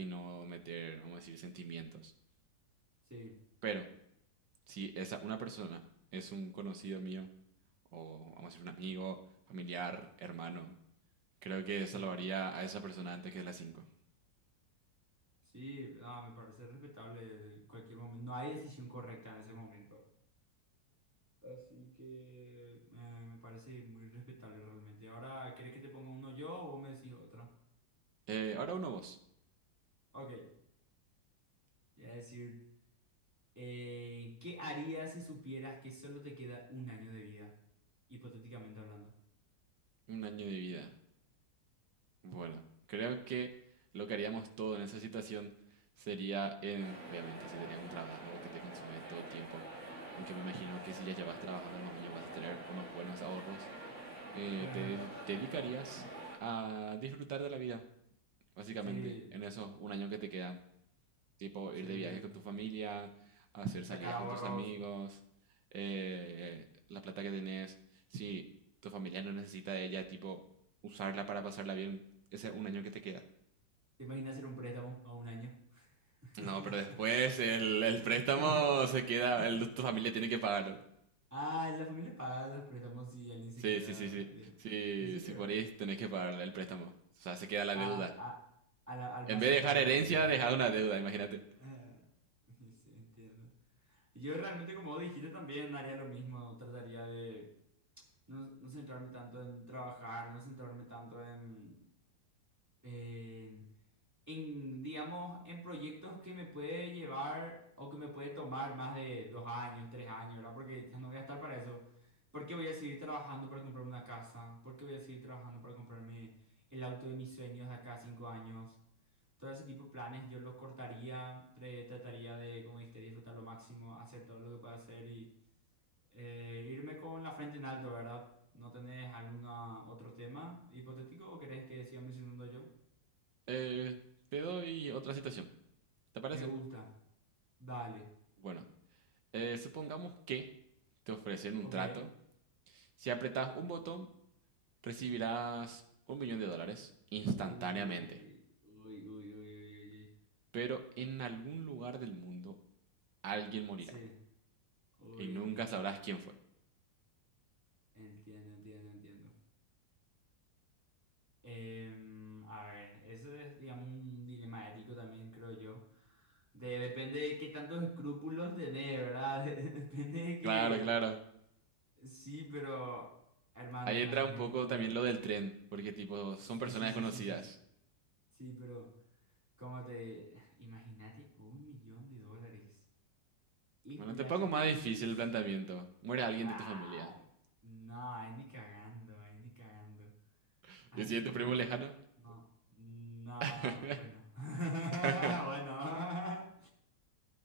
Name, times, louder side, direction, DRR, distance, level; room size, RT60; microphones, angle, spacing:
voice 1, 0.0-2.1 3.6-3.9 4.7-5.8 6.1-7.3 7.9-9.2 9.5-10.7 11.4-13.8 28.3-29.2 40.1-40.9 42.2-42.6 42.9-43.5 43.9-45.5 46.0-49.6 50.2-53.7 54.3-56.1 56.4-57.8 58.6-60.6 61.4-63.1 63.4-65.2 65.7-66.6 66.9-67.7 68.1-68.4 68.8-70.4 70.8-72.0 72.3-73.2 76.3-80.8 83.6-84.3 84.6-86.9 87.2-88.1 89.3-91.4 133.5-134.0 134.3-135.5 136.1-136.5 138.4-138.6 139.3-140.5 141.1-142.1 142.7-144.1 144.8-145.8 146.1-148.2 150.5-152.6 153.2-153.9 155.2-156.2 170.4-171.2 173.9-177.6 184.0-187.1 190.6-191.9 193.4-194.0 195.0-195.3, right 6 dB, 75° right, 7 dB, 1.7 m, -38 dB
voice 2, 15.5-20.0 21.4-27.5 30.1-30.5 32.0-32.6 33.5-37.5 38.1-39.1 54.6-54.9 58.8-59.3 61.8-62.3 63.9-64.7 74.0-75.9 76.2-76.9 77.9-78.6 79.3-79.6 81.3-84.5 85.0-85.5 87.7-88.3 88.9-90.3 91.6-92.0 92.6-93.5 93.9-97.5 98.0-101.8 102.8-103.6 104.3-111.8 112.3-116.3 116.7-118.7 119.4-125.3 126.1-132.7 136.3-136.9 137.6-138.1 141.6-142.0 147.4-148.4 148.6-150.1 153.9-154.1 155.0-155.7 157.9-159.3 161.4-170.9 172.0-173.1 173.5-174.8 176.6-177.4 178.4-178.9 179.6-182.8 183.8-184.3 184.8-185.0 186.4-187.3 187.6-190.1 190.9-191.8 192.2-192.4 192.7-196.7, right 1 dB, 10° right, -4 dB, 3.2 m, -45 dB
sound 1, 46.8-56.4, right 1 dB, 30° right, 3.2 m, -48 dB
15.5 x 9.6 x 2.9 m, 0.73 s
omnidirectional pair, 2.1 m